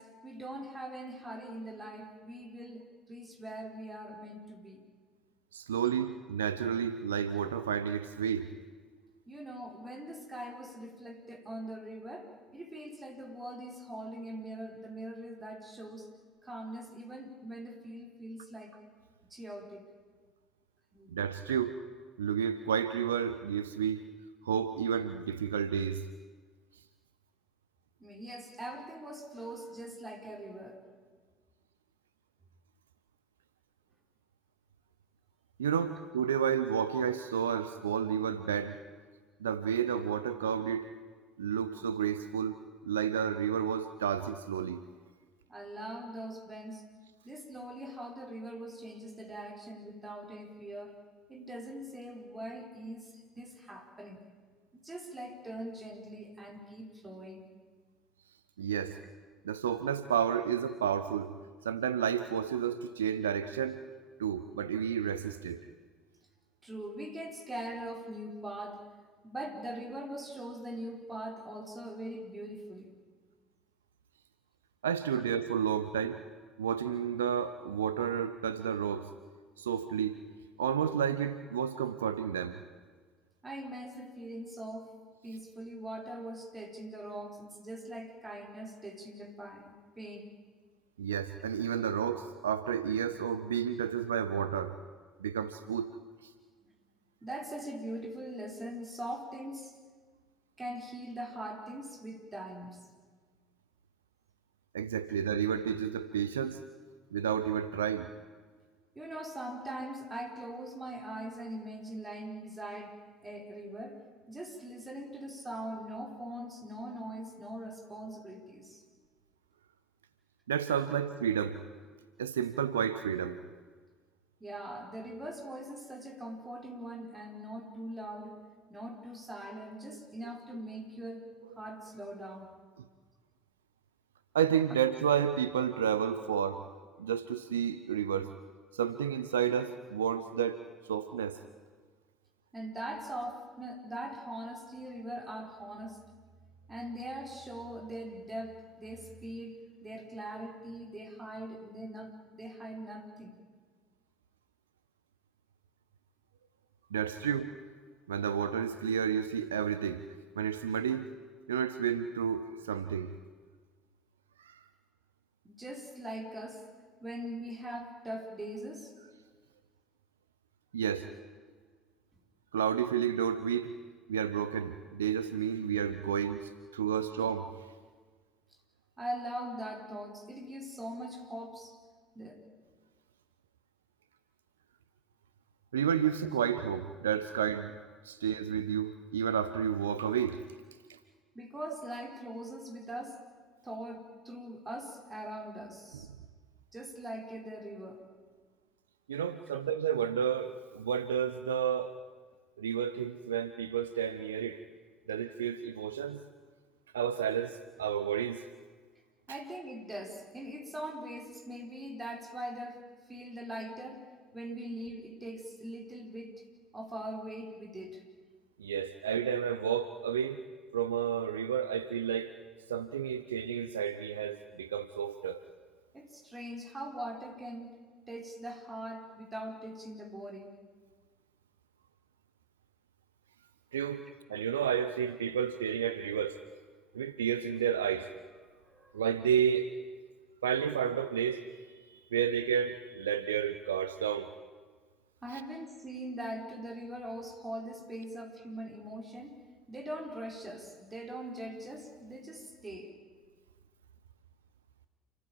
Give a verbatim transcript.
We don't have any hurry in the life. We will reach where we are meant to be. Slowly, naturally, like water finding its way. You know, when the sky was reflected on the river, it feels like the world is holding a mirror. The mirror is that shows calmness even when the field feels like chaotic. That's true. Looking at quiet river gives me hope even difficult days. I mean, yes, everything was flows just like a river. You know, today while walking I saw a small river bed. The way the water curved it looked so graceful, like the river was dancing slowly. I love those bends. This slowly how the river was changes the direction without any fear. It doesn't say why is this happening. Just like turn gently and keep flowing. Yes, the softness power is a powerful. Sometimes life forces us to change direction too, but we resist it. True, we get scared of new path, but the river was shows the new path also very beautifully. I stood there for a long time, watching the water touch the rocks softly, almost like it was comforting them. I imagine the feelings of peacefully water was touching the rocks. It's just like kindness touching the pi- pain. Yes, and even the rocks, after years of being touched by water, become smooth. That's such a beautiful lesson. Soft things can heal the hard things with times. Exactly, the river teaches the patience without even trying. You know, sometimes I close my eyes and imagine lying beside a river, just listening to the sound, no phones, no noise, no responsibilities. That sounds like freedom, a simple, quiet freedom. Yeah, the river's voice is such a comforting one and not too loud, not too silent, just enough to make your heart slow down. I think that's why people travel far, just to see rivers. Something inside us wants that softness. And that soft, that honesty river are honest, and they are show their depth, their speed, their clarity. They hide, they not, they hide nothing. That's true. When the water is clear, you see everything. When it's muddy, you know it's been through something. Just like us, when we have tough days, Yes, cloudy feeling don't mean we are broken. They just mean we are going through a storm. I love that thoughts. It gives so much hopes. The- River gives a quiet hope. That's kind stays with you even after you walk away. Because life flows with us, thought through us, around us, just like the river. You know, sometimes I wonder what does the river thinks when people stand near it? Does it feel emotions? Our silence, our worries? I think it does. In its own ways, maybe that's why the feel the lighter when we leave. It takes little bit of our weight with it. Yes, every time I walk away from a river, I feel like something is changing inside me has become softer. It's strange how water can touch the heart without touching the body. True. And you know, I have seen people staring at rivers with tears in their eyes, like they finally found a place where they can let their guards down. I have been seeing that to the river also hold the space of human emotion. They don't rush us, they don't judge us, they just stay.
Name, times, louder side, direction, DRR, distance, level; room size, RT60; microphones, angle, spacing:
voice 1, 0.0-4.8 9.3-16.1 16.4-18.8 19.3-19.8 20.9-21.2 28.0-30.8 45.5-46.9 47.2-51.0 51.3-54.2 54.7-57.4 66.6-68.9 69.2-73.0 83.4-84.9 85.2-90.4 97.2-99.7 100.6-102.8 108.9-114.0 114.3-118.8 124.4-128.4 128.7-131.2 131.5-132.5 142.5-146.0 146.7-153.4 165.4-166.7 167.0-168.9 179.0-181.7 182.1-182.4 191.3-193.2 193.6-196.1 196.7-198.1 209.3-212.8 213.1-214.0 214.3-216.3 216.7-218.0 225.9-227.7 228.1-230.6 238.7-239.0 245.2-249.3 249.7-252.9, right 1 dB, 20° right, 2 dB, 5.0 m, -42 dB
voice 2, 5.5-8.5 21.1-21.7 22.2-24.0 24.4-26.1 35.6-38.8 39.4-40.9 41.4-44.8 58.6-59.0 59.4-61.3 61.6-63.8 64.2-65.6 74.8-76.2 76.6-79.1 79.6-80.2 80.6-82.6 91.0-94.8 95.2-96.0 96.2-96.3 104.7-106.6 107.1-108.1 120.5-121.6 122.2-123.4 134.3-136.6 137.0-138.3 138.7-140.6 140.9-141.4 156.9-157.5 158.1-160.0 160.4-161.1 161.5-163.1 164.4-164.6 170.7-171.1 172.5-173.7 174.1-177.5 185.7-187.7 188.0-190.4 190.9-191.0 195.9-196.0 199.1-201.9 202.6-204.6 205.1-206.2 206.9-208.5 209.3-209.4 218.6-220.4 220.7-222.3 222.7-225.4 233.7-236.4 236.9-238.1 238.9-239.7 240.4-241.4 241.9-244.3, right 8 dB, 75° right, 13 dB, 0.6 m, -31 dB
28.0 x 14.5 x 9.0 m, 1.5 s
figure-of-eight pair, 55°, 0 cm